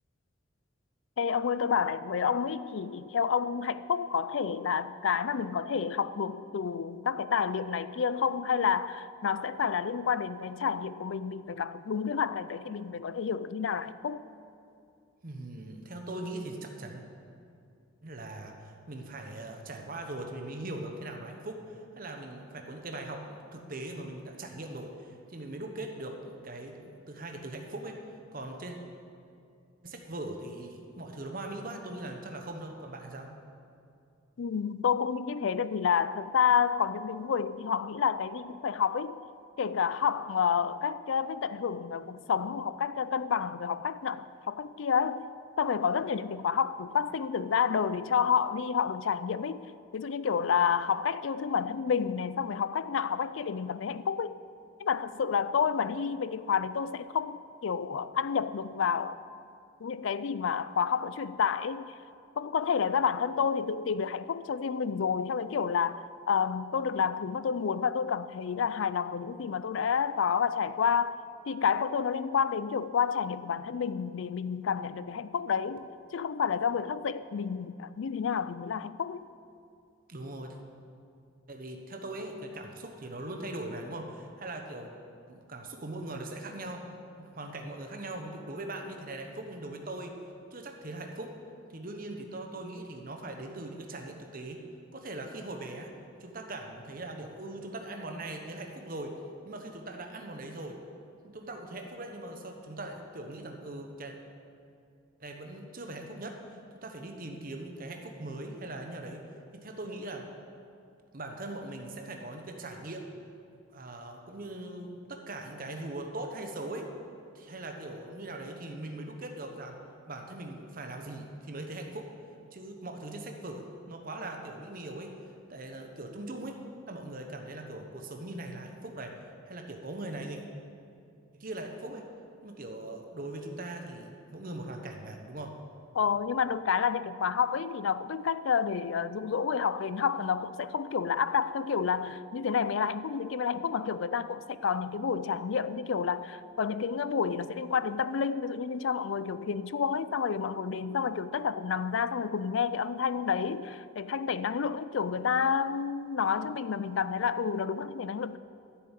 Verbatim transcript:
Ê, ông ơi tôi bảo này với ông ấy thì theo ông hạnh phúc có thể là cái mà mình có thể học được từ các cái tài liệu này kia không, hay là nó sẽ phải là liên quan đến cái trải nghiệm của mình mình phải gặp được đúng cái hoàn cảnh đấy thì mình mới có thể hiểu được như nào là hạnh phúc. Ừm, theo tôi nghĩ thì chắc chắn là mình phải ờ, trải qua rồi thì mình mới hiểu được thế nào là hạnh phúc, hay là mình phải có những cái bài học thực tế mà mình đã trải nghiệm rồi thì mình mới đúc kết được cái từ hai cái từ hạnh phúc ấy. Còn trên sách vở thì mọi thứ nó hoa mỹ quá, tôi nghĩ là chắc là không đâu. Còn bạn sao? Ừ, tôi cũng nghĩ như thế, bởi vì là thật ra có những cái người thì họ nghĩ là cái gì cũng phải học ấy, kể cả học ờ, cách ờ, biết tận hưởng ờ, cuộc sống, học cách ờ, cân bằng, rồi học cách nọ học cách kia ấy. Xong rồi có rất nhiều những cái khóa học được phát sinh từ ra đời để cho họ đi họ được trải nghiệm ấy, ví dụ như kiểu là học cách yêu thương bản thân mình này, xong rồi học cách nọ học cách kia để mình cảm thấy hạnh phúc ấy. Nhưng mà thật sự là tôi mà đi về cái khóa đấy tôi sẽ không kiểu ăn nhập được vào những cái gì mà khóa học đã truyền tải ấy. Cũng có thể là do bản thân tôi thì tự tìm được hạnh phúc cho riêng mình rồi, theo cái kiểu là ờm, tôi được làm thứ mà tôi muốn và tôi cảm thấy là hài lòng với những gì mà tôi đã có và trải qua, thì cái của tôi nó liên quan đến kiểu qua trải nghiệm của bản thân mình để mình cảm nhận được cái hạnh phúc đấy, chứ không phải là do người khác dạy mình như thế nào thì mới là hạnh phúc ấy. Đúng rồi, tại vì theo tôi ấy, cái cảm xúc thì nó luôn thay đổi mà, đúng không? Hay là kiểu cảm xúc của mỗi người nó sẽ khác nhau, hoàn cảnh mọi người khác nhau. Ví dụ đối với bạn như thế này là hạnh phúc, nhưng đối với tôi chưa chắc thế là hạnh phúc. Thì đương nhiên thì tôi tôi nghĩ thì nó phải đến từ những cái trải nghiệm thực tế. Có thể là khi hồi bé chúng ta cảm thấy là kiểu ừ, chúng ta đã ăn món này thì hạnh phúc rồi, nhưng mà khi chúng ta đã ăn món đấy rồi chúng ta cũng thấy hạnh phúc đấy, nhưng mà sao chúng ta lại kiểu nghĩ rằng ừ cái này vẫn chưa phải hạnh phúc nhất, chúng ta phải đi tìm kiếm những cái hạnh phúc mới hay là như nào đấy. Thì theo tôi nghĩ là bản thân bọn mình sẽ phải có những cái trải nghiệm, à, cũng như tất cả những cái dù tốt hay xấu ấy, thì hay là kiểu như nào đấy thì mình mới đúc kết được rằng bản thân mình phải làm gì thì mới thấy hạnh phúc. Chứ mọi thứ trên sách vở nó quá là kiểu mỹ miều ấy, tại là kiểu chung chung ấy, là mọi người cảm thấy là kiểu cuộc sống như này là hạnh phúc này, hay là kiểu có người này thì kia là hạnh phúc ấy. Nhưng mà kiểu đối với chúng ta thì mỗi người một hoàn cảnh mà, đúng không? Ờ, nhưng mà được cái là những cái khóa học ấy thì nó cũng biết cách ờ, để ờ, dụ dỗ người học đến học, thì nó cũng sẽ không kiểu là áp đặt theo kiểu là như thế này mới là hạnh phúc, như thế kia mới là hạnh phúc, mà kiểu người ta cũng sẽ có những cái buổi trải nghiệm, như kiểu là có những cái buổi thì nó sẽ liên quan đến tâm linh, ví dụ như cho mọi người kiểu thiền chuông ấy, xong rồi mọi người đến xong rồi kiểu tất cả cùng nằm ra xong rồi cùng nghe cái âm thanh đấy để thanh tẩy năng lượng ấy, kiểu người ta nói cho mình mà mình cảm thấy là ừ nó đúng là thanh tẩy năng lượng,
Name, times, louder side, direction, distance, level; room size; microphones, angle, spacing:
voice 1, 1.2-14.2 34.4-39.2 39.6-45.2 45.6-49.6 49.9-54.3 54.8-59.2 59.8-61.9 62.4-71.2 71.5-75.8 76.1-79.2 135.9-158.4, left 7 dB, 75° left, 0.4 m, -29 dB
voice 2, 15.2-17.0 18.0-28.0 28.3-28.8 29.8-33.3 80.1-80.6 81.5-84.9 85.3-86.8 87.2-90.1 90.5-91.3 91.7-94.6 94.9-95.9 96.2-99.1 99.4-100.8 101.2-104.1 105.2-109.2 109.5-110.3 111.1-113.1 113.7-116.9 117.3-119.8 120.1-122.1 122.5-125.1 125.5-126.6 126.9-130.4 131.3-132.1 132.4-135.6, right 2 dB, 45° right, 1.1 m, -40 dB
10.5 x 7.8 x 8.2 m
head